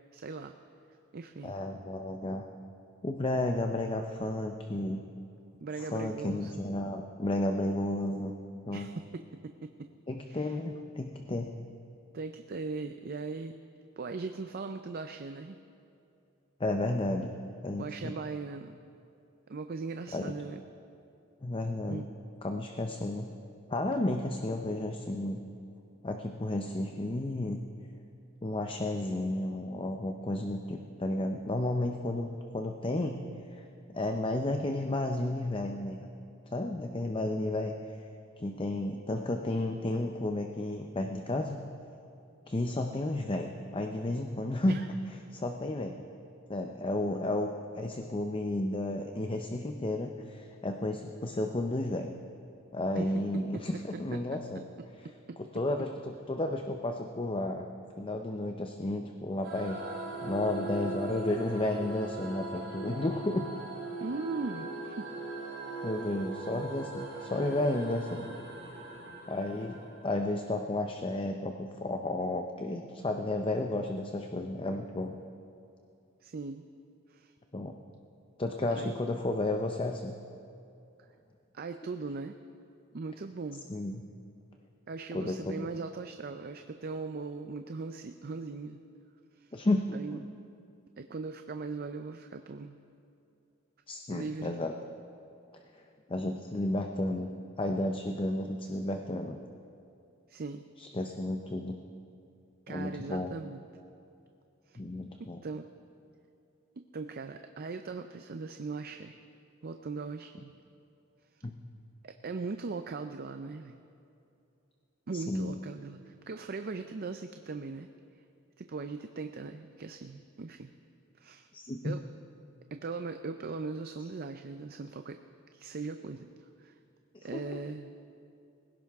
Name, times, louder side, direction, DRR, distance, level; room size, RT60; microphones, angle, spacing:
voice 1, 0.1-0.5 1.1-1.6 5.6-6.6 8.7-9.9 10.3-10.6 12.1-13.6 14.0-15.6 17.8-18.8 19.5-20.6 21.9-22.1 44.7-44.9 53.0-53.6 55.3-55.4 64.0-65.1 76.2-76.6 77.1-77.3 78.7-78.9 81.5-82.4 82.9-83.7 84.9-88.8 89.4-89.5 89.9-90.2 91.0-92.8 94.1-94.5 100.3-100.6 102.7-103.6 104.7-104.8 105.2-105.7 106.8-109.2 109.6-110.5 112.0-113.8 115.1-117.9 118.6-120.7 121.2-121.5 121.8-122.0 122.7-125.2 125.5-126.8 127.2-127.9, right 4 dB, 50° right, 7 dB, 0.5 m, -39 dB
voice 2, 1.4-2.4 3.0-5.0 5.8-8.3 8.7-8.9 10.1-11.6 16.6-17.4 17.6-18.1 20.1-20.3 21.4-22.1 22.4-23.3 23.7-25.4 26.0-27.6 28.4-33.2 33.5-36.0 36.5-37.7 38.4-41.6 42.5-44.9 45.3-46.0 46.5-52.1 52.7-54.6 55.4-57.7 58.0-59.8 60.2-63.5 65.8-68.3 69.3-75.2 77.5-77.8 78.4-80.1 83.7-84.0 85.1-85.7 89.5-90.2 93.9-94.7 95.7-95.8 96.1-97.3 97.6-99.4 100.8-101.8 102.7-103.3 104.8-105.4 111.4-111.5 115.1-115.6 121.5-121.9 127.1-127.6, left 1 dB, 25° left, 4 dB, 0.6 m, -32 dB
sound 1, 59.4-70.3, right 2 dB, 70° right, 3.4 m, -40 dB
20.0 x 16.5 x 3.5 m, 2.6 s
head